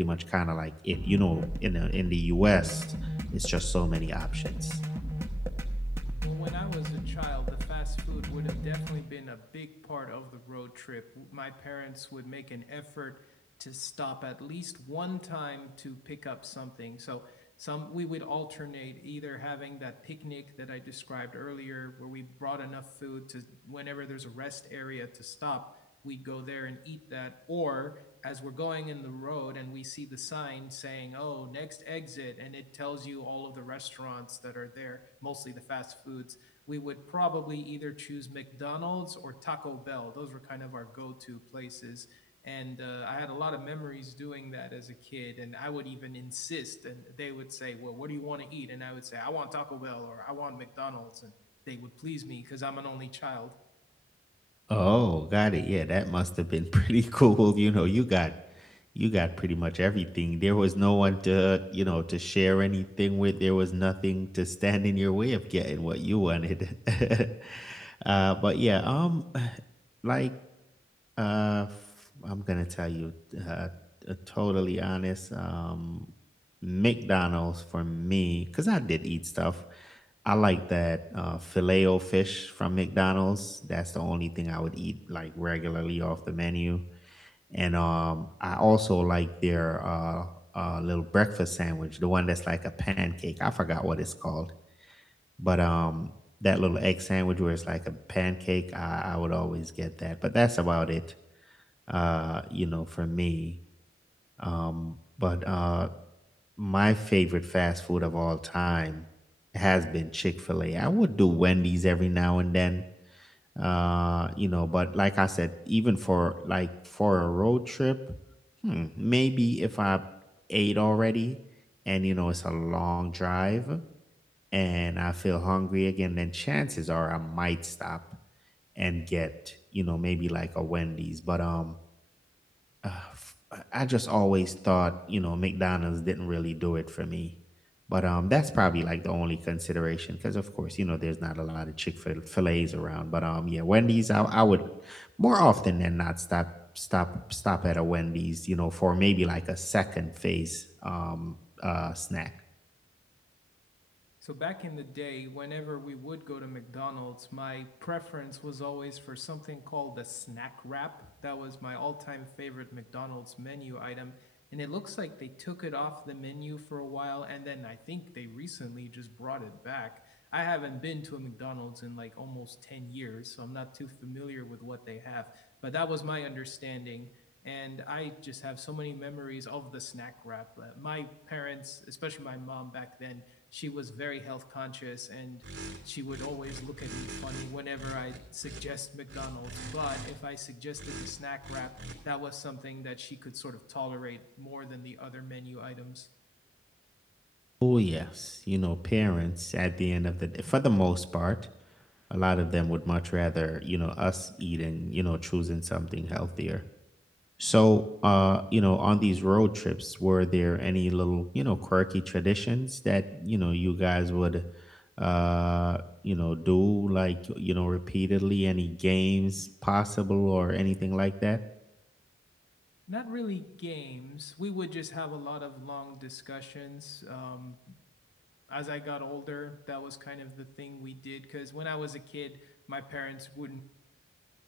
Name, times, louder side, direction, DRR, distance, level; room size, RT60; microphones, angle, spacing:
voice 1, 0.0-2.8 3.3-4.8 54.7-58.3 58.6-69.6 70.0-70.3 71.2-71.7 72.2-73.7 74.1-76.1 76.6-80.0 80.2-86.8 87.1-94.5 95.4-96.1 96.4-101.0 101.9-103.6 104.4-105.9 106.6-109.0 109.5-112.8 113.2-113.3 113.6-118.0 118.6-120.0 120.5-121.4 121.9-123.8 124.5-128.0 128.8-131.7 132.8-137.3 137.9-146.5 146.8-151.4 151.6-152.3 197.6-201.4 202.1-206.6 207.4-214.4 214.7-221.4, equal, ahead, 9 dB, 0.5 m, -27 dB
sound 1, 0.9-9.0, right 1 dB, 15° right, 0.9 m, -33 dB
voice 2, 6.2-13.2 13.6-25.7 26.0-27.9 28.2-51.3 51.7-53.5 154.2-164.1 164.5-177.1 177.4-183.2 183.5-185.4 185.8-191.7 192.0-196.1 222.9-227.8 228.5-233.6, left 3 dB, 65° left, 9 dB, 0.9 m, -39 dB
sound 2, 185.4-185.8 186.1-187.4 187.7-188.6 189.1-190.1 190.7-191.1 191.4-191.9, right 2 dB, 80° right, 2.8 m, -42 dB
16.0 x 11.5 x 3.4 m, 0.95 s
head